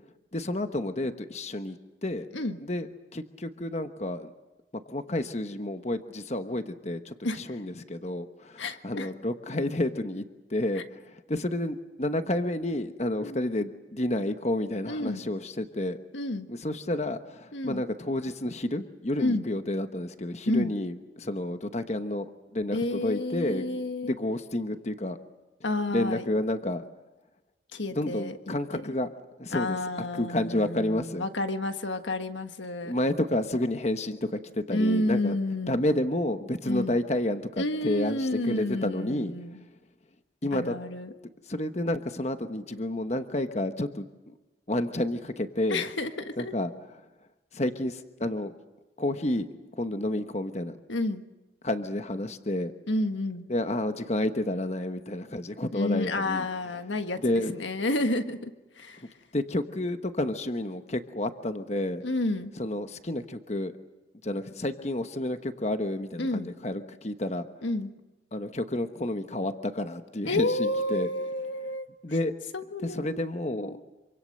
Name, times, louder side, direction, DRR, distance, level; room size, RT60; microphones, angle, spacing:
voice 1, 0.3-2.3 2.6-4.3 4.9-10.2 10.5-16.0 16.5-22.3 22.5-23.8 24.0-25.2 25.9-26.8 27.9-29.1 29.4-31.2 32.8-35.4 35.7-39.3 40.4-40.7 41.5-44.1 44.7-45.8 46.4-46.7 47.5-48.5 49.0-49.5 49.7-50.7 51.6-52.7 53.5-56.4 57.2-57.5 59.3-62.0 62.6-63.8 64.2-67.5 68.3-71.1 72.0-72.3 72.8-73.8, left 1 dB, 35° left, 8 dB, 1.1 m, -30 dB
voice 2, 7.2-7.6 8.6-9.1 10.7-10.8 13.1-13.4 14.8-15.2 16.1-16.5 17.5-17.8 19.2-19.4 20.5-20.7 22.7-24.1 25.6-26.3 27.7-28.4 28.7-28.9 29.5-33.0 34.7-35.8 36.6-37.0 37.6-39.6 40.5-41.1 45.7-46.5 50.9-51.2 52.9-53.5 55.7-58.5 58.8-59.1 62.0-62.5 66.2-66.5 67.6-67.9 70.3-71.9 72.5-73.8, left 2 dB, 85° left, 8 dB, 1.6 m, -30 dB
27.0 x 25.0 x 6.6 m, 1.1 s
head